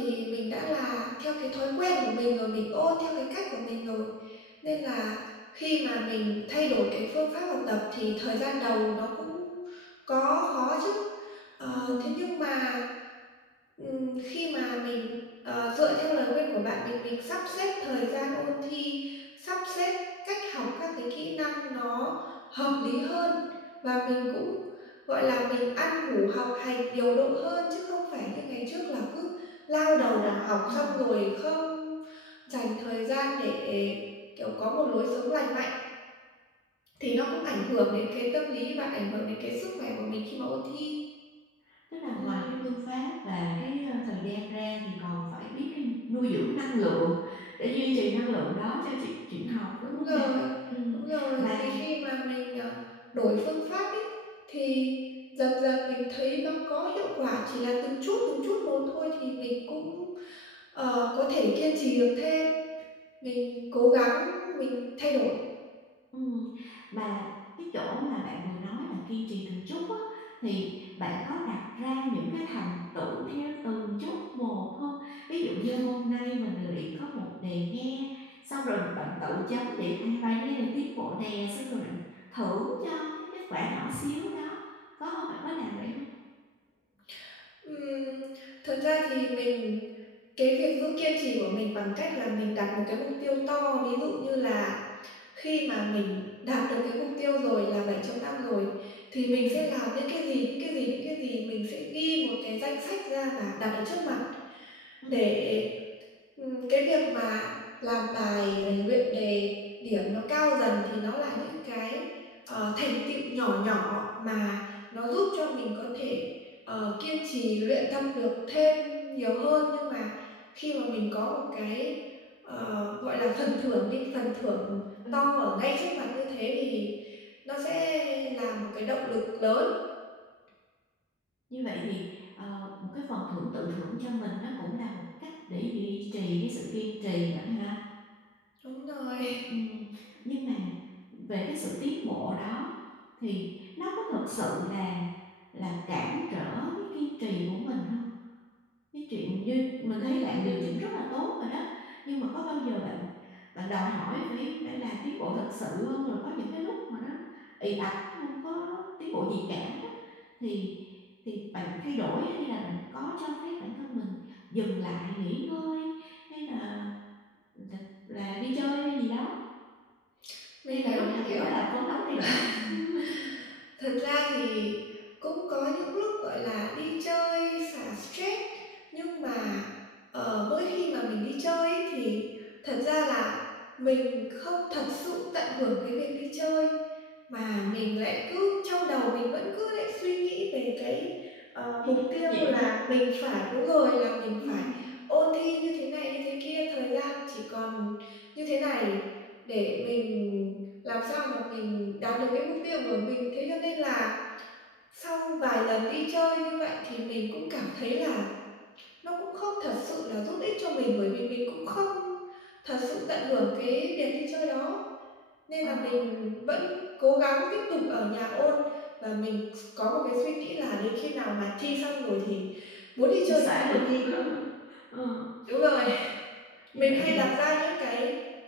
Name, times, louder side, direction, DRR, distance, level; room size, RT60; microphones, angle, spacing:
voice 1, 0.0-5.2 5.5-11.0 11.3-12.8 13.8-15.2 15.4-19.9 20.2-23.4 23.8-34.0 34.4-35.7 37.0-41.0 42.1-42.6 49.8-50.5 50.9-52.8 53.1-54.1 54.5-55.0 55.3-62.5 63.2-65.4 75.6-75.9 87.1-89.8 90.4-94.8 95.0-104.2 104.5-105.7 106.4-107.5 107.8-109.5 109.8-112.0 112.5-114.6 114.9-116.2 116.7-120.1 120.5-121.9 122.4-124.8 125.1-129.7 138.6-139.4 150.0-150.6 170.3-171.5 172.2-173.4 173.8-178.4 178.7-179.7 180.1-183.4 183.8-186.7 187.3-199.0 199.4-200.6 200.8-204.1 204.9-208.3 209.0-214.8 215.5-224.1 225.5-226.2 226.7-228.2, left 1 dB, 55° left, -9 dB, 1.5 m, -30 dB
voice 2, 11.7-12.2 24.1-24.3 30.0-30.3 30.7-31.0 41.9-50.3 50.7-51.8 66.1-67.3 67.6-84.7 85.0-86.1 99.3-99.6 105.0-105.2 125.0-125.2 131.5-137.8 139.5-140.8 141.2-142.8 143.2-145.1 145.5-148.1 148.9-161.0 161.3-167.0 167.5-167.8 168.1-169.4 170.7-173.1 179.3-179.6 187.5-187.9 191.8-192.7 194.4-195.0 215.6-216.0 223.3-225.3 226.7-227.3, left 1 dB, 40° left, -9 dB, 0.7 m, -34 dB
5.8 x 2.7 x 2.5 m, 1.4 s
head